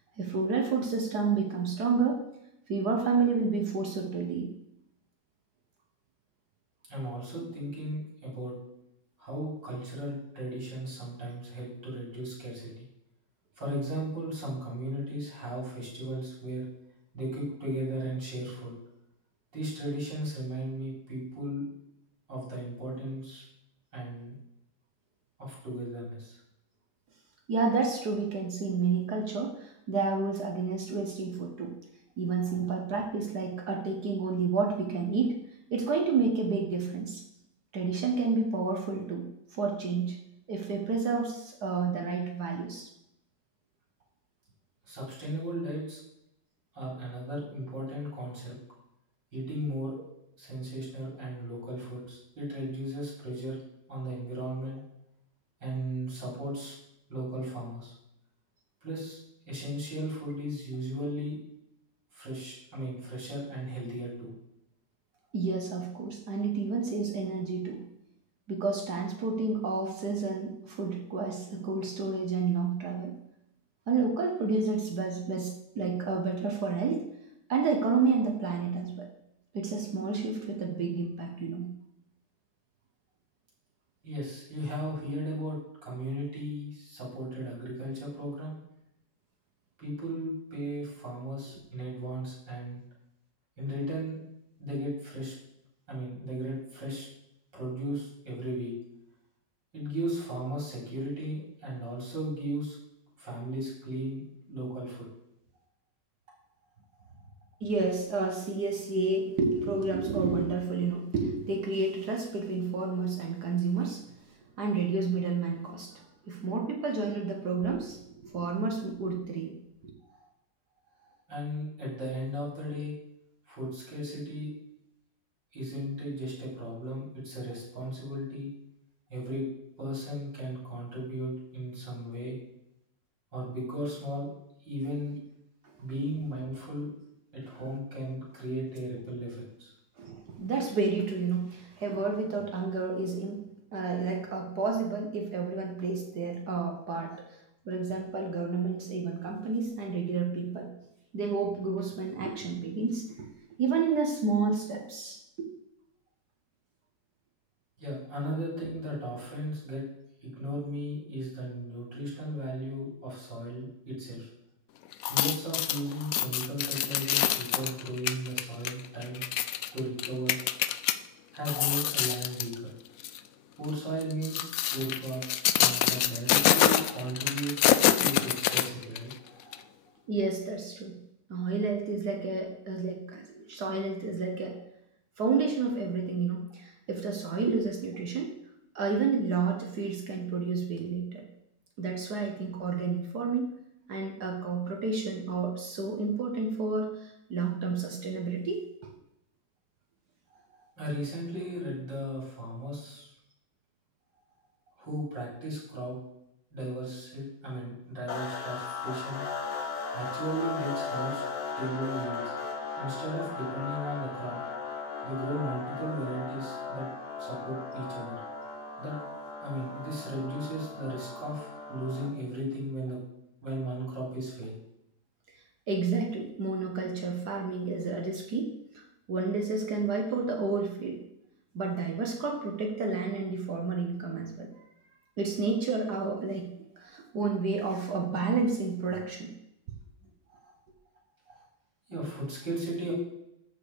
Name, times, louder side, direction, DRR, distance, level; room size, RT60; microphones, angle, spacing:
voice 1, 0.2-2.2 2.7-4.5 27.5-31.8 32.2-35.4 35.7-37.2 37.7-39.2 39.5-40.2 40.5-42.9 65.3-67.8 68.5-73.1 73.9-77.0 77.5-79.1 79.5-81.7 107.6-114.0 114.6-119.6 140.0-143.4 143.7-147.4 147.6-150.7 151.1-153.3 153.6-155.5 158.3-158.4 180.1-181.0 181.3-184.5 185.2-188.3 188.7-191.2 191.8-193.5 193.9-198.9 225.7-231.0 231.5-234.5 235.2-236.5 236.8-239.3, right 4 dB, 65° right, 2 dB, 1.6 m, -30 dB
voice 2, 6.9-8.5 9.2-12.8 13.6-16.6 17.1-18.7 19.5-21.6 22.3-23.4 23.9-24.3 25.4-26.4 44.9-46.0 46.7-48.5 49.3-50.0 50.4-53.6 53.9-54.8 55.6-56.8 57.1-57.9 58.8-59.2 59.5-61.4 62.1-64.3 84.0-88.5 89.8-92.8 93.6-94.2 94.6-95.3 95.9-97.1 97.5-98.7 99.7-102.8 103.2-105.1 121.3-122.9 123.5-124.5 125.5-128.5 129.1-129.4 129.8-132.4 133.3-134.3 134.6-135.1 135.8-136.9 137.3-139.7 147.1-147.2 157.8-159.8 160.2-164.3 165.1-169.2 169.7-170.3 171.3-172.7 173.6-174.4 174.7-179.7 200.3-203.1 204.8-206.0 206.5-209.2 209.9-211.2 211.5-212.4 212.8-214.4 215.0-216.9 217.2-218.2 218.8-219.0 219.4-223.0 223.4-224.6 240.3-240.6 241.3-241.4 241.9-242.9, right 1 dB, 80° right, -4 dB, 4.8 m, -36 dB
sound 1, 164.9-171.0 171.4-172.5 173.0-173.2 174.0-179.1 179.5-179.6, left 11 dB, 75° left, 0.8 m, -26 dB
sound 2, 208.1-222.3, left 5 dB, 50° left, 1.3 m, -37 dB
13.5 x 4.8 x 5.0 m, 0.80 s
omnidirectional pair, 1.9 m